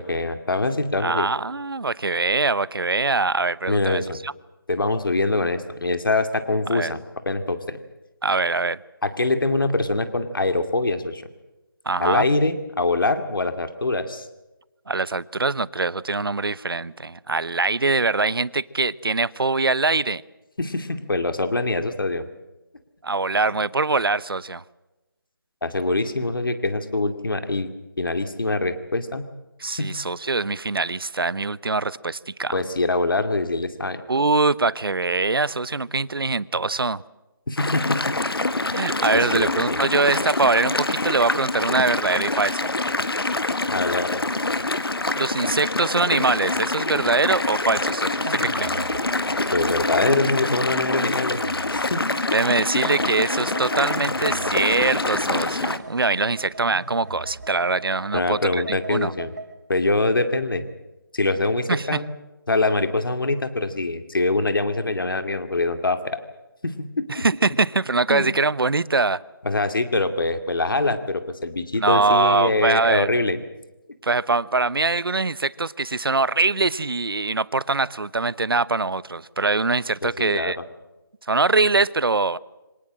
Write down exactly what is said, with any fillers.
que está fácil, está fácil. Ah, para que vea, para que vea. A ver, Mira, pregúnteme, socio. te vamos subiendo con esto. Mira, esa está A ver, confusa, apenas para usted. a ver, a ver. ¿A qué le teme una persona con aerofobia, socio? ¿Al Ajá. aire, a volar o a las alturas? A las alturas no creo, eso tiene un nombre diferente. Al aire, de verdad hay gente que tiene fobia al aire. Pues lo soplan y eso, socio. A volar, me voy por volar, socio. ¿Estás segurísimo, socio, que esa es tu última y finalísima respuesta? Sí, socio, es mi finalista, es mi última respuestica. Pues si era volar, pues sí le sabe. Uy, para que vea, socio, no que inteligentoso. A ver, se le pregunto yo esta para variar un poquito, le voy a preguntar una de verdadera y falsa. A ver. ¿Los insectos son animales? ¿Eso es verdadero o falso, socio? ¿Qué creen? Pues verdadero, socio, ¿cómo no es animales? Déjeme decirle que eso es totalmente cierto, socio. Uy, a mí los insectos me dan como cosita, la verdad, yo no, no ah, puedo tocar ninguno. Pues yo depende. Si los veo muy cerca, o sea, las mariposas son bonitas, pero si, si veo una ya muy cerca ya me da miedo porque son todas feas. Pero no acabo de decir que eran bonitas. O sea, sí, pero pues, pues las alas, pero pues el bichito no, sí pues, es, es horrible. Pues para, para mí hay algunos insectos que sí son horribles y, y no aportan absolutamente nada para nosotros. Pero hay unos insectos pues sí, que claro. son horribles, pero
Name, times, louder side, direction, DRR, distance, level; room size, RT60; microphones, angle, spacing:
voice 1, 0.0-1.3 3.7-4.2 4.7-7.0 7.3-7.8 9.0-11.2 12.0-14.3 20.6-22.3 23.5-23.6 25.6-27.7 28.0-29.2 29.8-29.9 32.5-34.0 37.5-38.0 39.1-39.8 43.7-44.1 49.5-51.4 51.7-52.0 52.7-52.8 58.1-59.3 59.7-60.6 61.1-62.1 62.5-66.2 66.6-67.3 68.1-68.3 69.4-73.4 80.0-80.5, left 2 dB, 65° left, 9 dB, 2.4 m, -24 dB
voice 2, 1.0-4.3 6.7-6.9 8.2-8.8 11.8-12.3 14.9-20.2 23.0-24.6 29.6-32.6 34.1-37.0 38.7-42.7 45.1-48.7 52.3-59.1 61.7-62.0 67.1-69.2 71.8-73.1 74.0-80.6 81.3-82.4, right 3 dB, 75° right, 19 dB, 0.9 m, -23 dB
sound 1, 37.6-55.8, left 2 dB, 85° left, 1.6 m, -25 dB
sound 2, 48.3-59.5, right 3 dB, 45° right, 3.7 m, -39 dB
25.5 x 19.0 x 7.6 m, 1.0 s
figure-of-eight pair, 175°, 12 cm